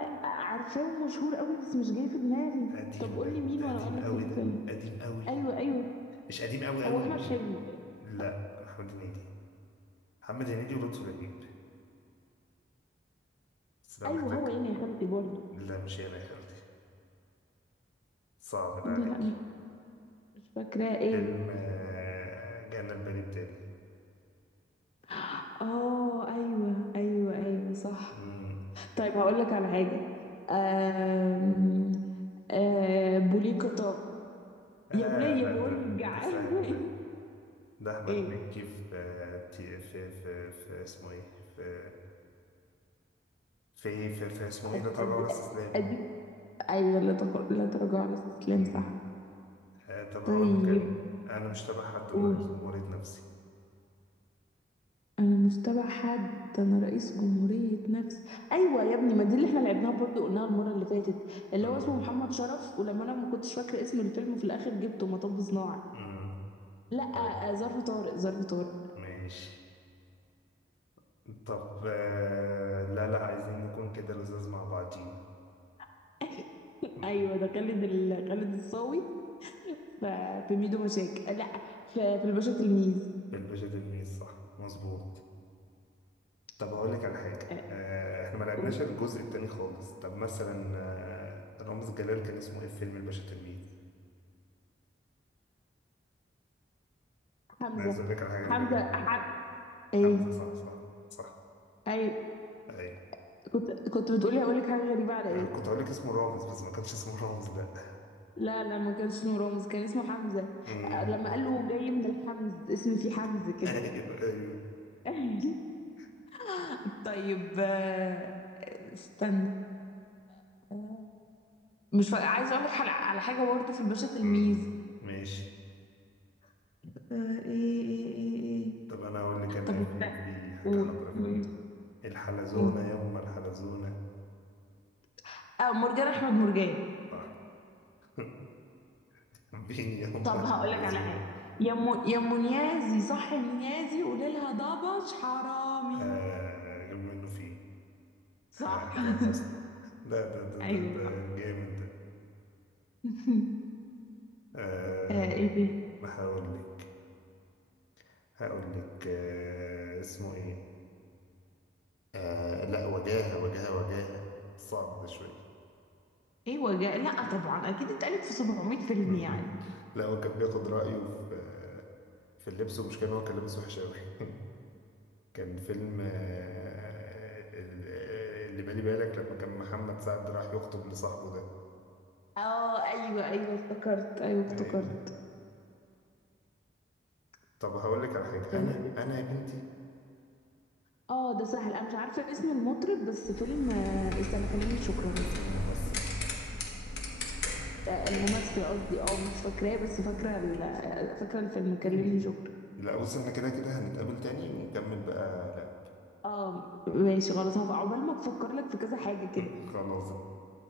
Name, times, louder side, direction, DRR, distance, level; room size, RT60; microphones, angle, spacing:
voice 1, 0.0-2.7 3.0-4.6 5.3-5.9 6.8-7.8 14.0-15.4 18.8-19.3 20.6-21.3 25.1-28.2 28.8-30.0 30.5-32.0 32.5-34.0 34.9-36.9 38.1-38.3 44.7-45.2 45.7-46.0 46.7-48.2 48.5-48.9 50.3-50.9 52.1-52.4 55.2-65.8 66.9-68.7 76.2-76.5 77.0-79.0 79.4-79.8 80.0-81.5 81.9-83.1 87.5-87.6 88.6-88.8 97.6-98.0 98.4-99.2 99.9-100.2 101.9-102.1 103.5-105.5 108.4-113.8 115.0-115.6 116.3-116.8 117.0-118.3 118.6-119.5 120.7-121.1 121.9-124.7 126.8-128.7 129.7-130.1 130.6-131.5 132.5-132.7 135.2-136.8 140.2-141.2 141.6-146.1 148.5-149.3 150.6-151.0 153.0-153.5 155.1-155.7 166.5-169.6 182.4-184.9 188.5-188.9 191.1-195.2 197.9-202.3 206.2-209.5, left 1 dB, 35° left, 5 dB, 0.4 m, -31 dB
voice 2, 2.7-4.4 4.7-5.3 6.3-7.3 8.0-9.3 10.2-11.5 13.9-14.4 15.5-16.7 18.4-19.1 21.1-23.6 28.1-28.6 34.9-36.8 37.8-41.9 43.8-45.7 48.5-48.9 49.8-50.8 51.3-53.2 61.6-61.9 65.9-66.4 67.1-67.3 69.0-69.6 71.3-75.2 77.0-77.1 83.3-85.0 86.6-93.6 97.7-98.8 100.0-100.8 101.2-101.3 102.7-102.9 105.3-108.0 110.7-111.2 113.6-114.6 116.0-116.1 124.2-124.5 125.0-125.5 128.9-131.4 132.0-134.0 137.1-137.3 138.2-138.5 139.5-141.2 145.9-147.6 148.6-149.4 150.0-151.9 154.5-155.4 156.0-156.9 158.4-160.6 162.1-164.3 164.6-165.4 169.0-171.9 172.4-174.4 175.3-181.5 184.5-185.0 187.6-189.7 195.1-196.0 198.1-198.3 201.8-202.2 202.8-205.7 209.4-210.2, left 2 dB, 90° left, 5 dB, 0.7 m, -37 dB
sound 1, 193.2-200.6, left 1 dB, 70° left, 1.2 m, -36 dB
11.5 x 4.6 x 7.4 m, 2.5 s
head